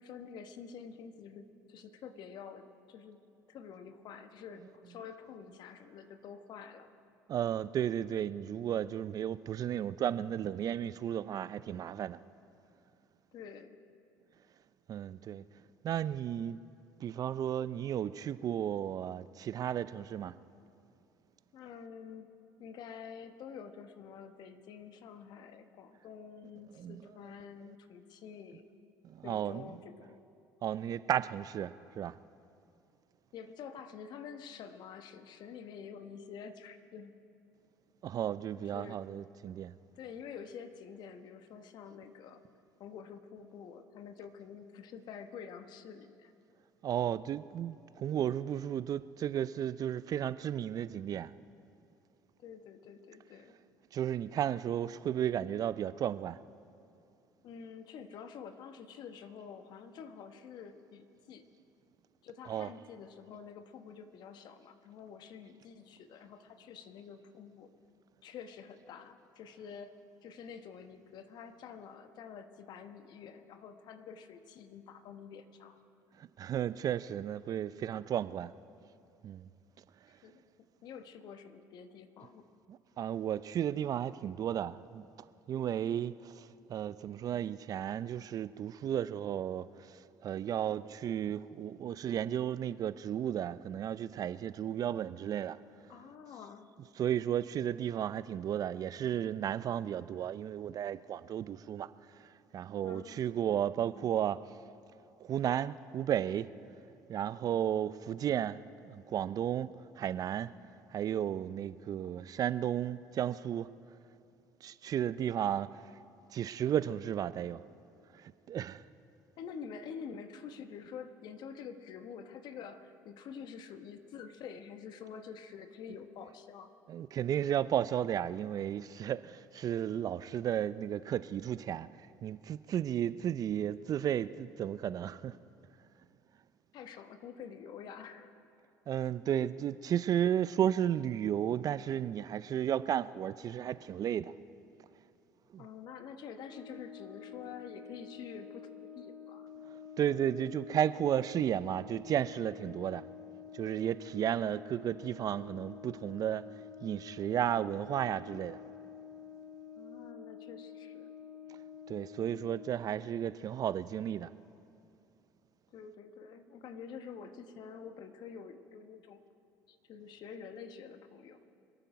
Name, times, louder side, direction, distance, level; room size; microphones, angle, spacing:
voice 1, 0.0-3.2 3.5-6.9 13.3-13.8 21.5-22.3 22.6-28.8 29.2-30.2 33.3-37.1 38.6-39.0 39.9-42.4 42.8-46.3 52.4-53.6 57.4-61.4 62.2-67.7 68.2-69.9 70.2-75.8 80.2-80.4 80.8-82.4 95.9-96.7 102.8-103.2 119.4-126.7 136.7-138.3 145.6-149.5 159.8-161.1 165.7-169.2 169.7-171.4, left 7 dB, 60° left, 1.1 m, -48 dB
voice 2, 4.5-5.1 7.3-12.2 14.9-15.4 15.8-16.6 17.0-20.3 26.7-27.4 29.0-29.8 30.6-32.2 38.0-39.7 46.8-51.3 53.9-56.4 62.4-62.7 76.2-78.5 79.2-79.5 82.7-85.0 85.5-90.0 90.2-95.6 96.8-101.9 102.2-104.4 105.2-106.5 107.1-109.7 110.0-110.5 110.9-113.7 114.6-115.8 116.3-117.6 118.2-118.8 125.9-126.0 126.9-131.9 132.2-135.4 138.9-144.3 145.5-145.6 150.0-153.1 153.5-156.5 156.8-158.6 161.9-164.3, right 10 dB, 50° right, 0.5 m, -33 dB
Brass instrument, 146.5-162.8, left 8 dB, 35° left, 1.3 m, -49 dB
26.0 x 8.9 x 5.9 m
hypercardioid pair, 70°, 8 cm